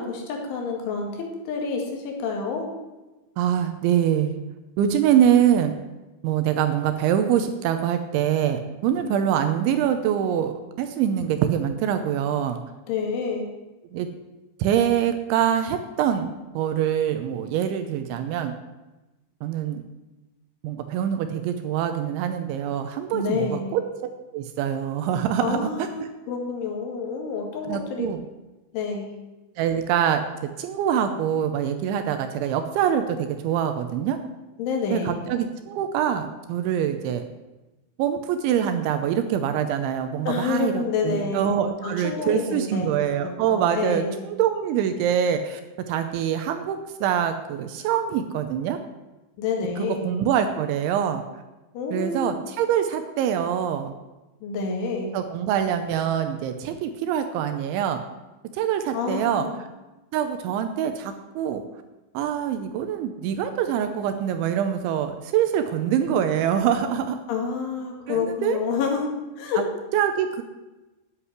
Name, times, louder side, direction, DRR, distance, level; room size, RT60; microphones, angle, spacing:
voice 1, 0.0-2.7 12.9-13.5 23.1-23.7 25.4-28.1 28.7-29.1 34.6-35.3 40.3-41.5 41.8-44.1 49.4-50.1 51.7-52.4 54.4-55.1 58.9-59.6 67.3-69.1 69.4-69.6, left 5 dB, 70° left, 1 dB, 4.4 m, -28 dB
voice 2, 3.4-4.4 4.8-5.8 6.2-12.6 13.9-14.1 14.6-16.3 16.5-18.5 19.4-19.8 20.6-23.8 24.3-25.9 27.6-28.2 29.6-34.2 34.9-37.2 38.0-45.6 45.9-48.8 49.8-51.2 51.9-53.9 55.1-58.0 58.5-59.5 60.1-61.6 62.1-67.2 68.1-68.6 69.6-69.7 69.9-70.4, right 9 dB, 80° right, 8 dB, 2.9 m, -24 dB
9.9 x 8.3 x 9.6 m, 1.1 s
omnidirectional pair, 5.8 m